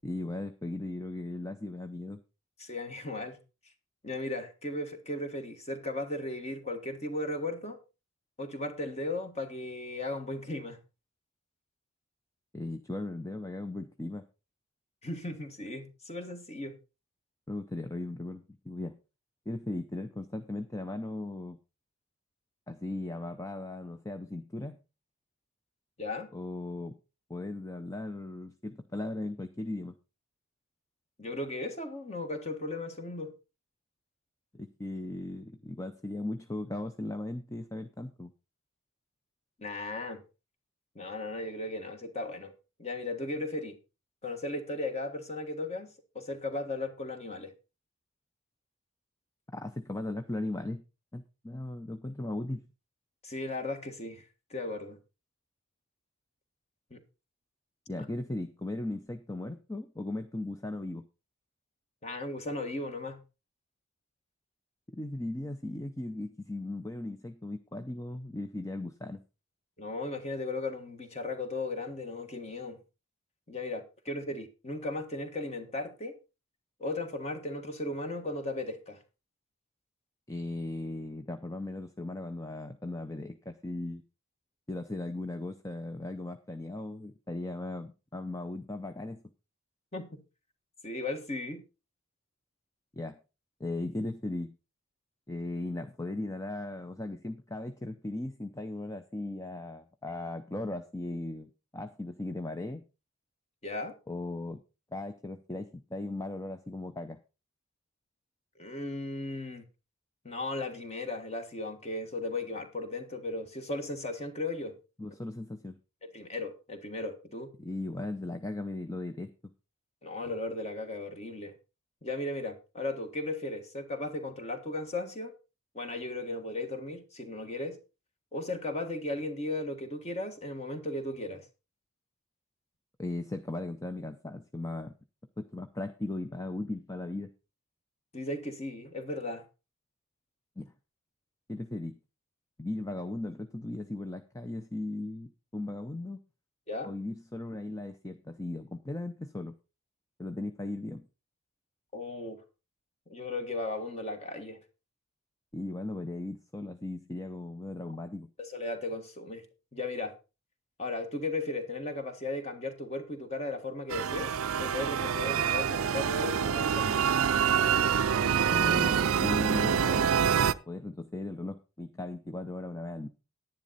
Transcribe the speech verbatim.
Y igual el Paquito, yo creo que el ácido me da miedo. Sí, a mí igual. Ya mira, ¿qué, pref- qué preferís? ¿Ser capaz de revivir cualquier tipo de recuerdo o chuparte el dedo para que haga un buen clima? Eh, chuparme el dedo para que haga un buen clima. Sí, súper sencillo. No me gustaría revivir un recuerdo antiguo, ya. ¿Qué preferís? ¿Tener constantemente la mano así amarrada, no sé, a tu cintura? ¿Ya? ¿O poder hablar ciertas palabras en cualquier idioma? Yo creo que eso, pues, no cacho el problema del segundo. Es que igual sería mucho caos en la mente saber tanto. Nah, no, no, no, yo creo que no, eso está bueno. Ya mira, ¿tú qué preferís? ¿Conocer la historia de cada persona que tocas o ser capaz de hablar con los animales? Ah, ser capaz de hablar con los animales. Ah, no, lo encuentro más útil. Sí, la verdad es que sí, estoy de acuerdo. Mm. Ya, ¿qué preferís? ¿Comer un insecto muerto o comerte un gusano vivo? Ah, un gusano vivo nomás. Yo preferiría, sí, es que, es que si me ponen un insecto muy cuático, yo preferiría el gusano. No, imagínate colocan un bicharraco todo grande, no, qué miedo. Ya mira, ¿qué preferís? ¿Nunca más tener que alimentarte o transformarte en otro ser humano cuando te apetezca? Eh, transformarme en otro ser humano cuando, me- cuando me apetezca, si quiero hacer alguna cosa, algo más planeado, estaría más, más, más, ú- más bacán eso. Sí, igual sí. Ya, eh, ¿qué preferís? Eh, ina- poder inhalar, o sea, que siempre, cada vez que respirís, sintáis un olor así a, a cloro, así ácido, así que te marees, ¿Ya? o cada vez que respiráis, sintáis un mal olor así como caca. Mm, no, la primera, el ácido, aunque eso te puede quemar por dentro, pero si es solo sensación, creo yo. No solo sensación. El primero, el primero. ¿Y tú? Y igual el de la caca me lo detesto. No, el olor de la caca es horrible. Ya, mira, mira. Ahora tú, ¿qué prefieres? ¿Ser capaz de controlar tu cansancio? Bueno, yo creo que no podrías dormir si no lo quieres. ¿O ser capaz de que alguien diga lo que tú quieras en el momento que tú quieras? Eh, ser capaz de controlar mi cansancio, más, encuentro más práctico y más útil para la vida. Tú dices que sí, es verdad. Ya, ¿qué preferís? ¿Vivir vagabundo el resto de tu vida así por las calles y un vagabundo? ¿O ¿Ya? vivir solo en una isla desierta, así, completamente solo? Pero tenéis para ir bien. Oh, yo creo que vagabundo en la calle. Y igual no podría vivir solo, así sería como medio traumático. La soledad te consume. Ya mira. Ahora, ¿tú qué prefieres? ¿Tener la capacidad de cambiar tu cuerpo y tu cara de la forma que desees? ¿O poder retroceder el poder de tu cuerpo y tiempo? Eh, poder retroceder el reloj cada veinticuatro horas una vez al mes.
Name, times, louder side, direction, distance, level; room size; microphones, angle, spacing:
voice 1, 0.0-2.2 12.5-14.2 17.5-19.0 19.5-21.6 22.7-24.8 26.3-26.9 27.3-29.9 34.5-38.3 49.5-50.8 51.1-52.6 57.9-61.0 64.9-69.2 80.3-84.0 84.7-89.2 92.9-93.2 93.6-94.5 95.3-102.8 104.1-104.6 104.9-107.2 115.0-115.8 117.6-119.3 133.0-134.9 135.4-137.3 140.6-140.7 141.5-142.0 142.6-146.2 146.8-149.6 150.2-151.0 155.5-158.3 168.5-170.1 170.7-173.1, left 2 dB, 15° left, 0.6 m, -37 dB
voice 2, 2.6-3.4 4.0-7.8 8.4-10.8 15.0-16.8 26.0-26.3 31.2-33.3 39.6-40.2 41.0-42.5 42.8-43.8 44.2-45.9 46.2-47.5 53.2-54.2 54.5-55.0 56.9-57.0 62.0-63.2 69.8-72.8 73.5-76.2 76.8-79.0 89.9-90.2 90.8-91.6 103.6-104.0 108.6-109.6 110.3-114.8 116.0-117.5 120.0-121.5 122.0-125.3 125.8-127.8 128.3-131.5 138.1-139.4 146.7-146.9 151.9-152.4 153.1-154.6 158.4-159.5 159.7-160.2 160.8-164.3 164.6-167.2, left 2 dB, 30° left, 1.6 m, -36 dB
sound 1, 163.9-170.5, right 7 dB, 75° right, 0.5 m, -26 dB
10.5 x 10.5 x 4.1 m
head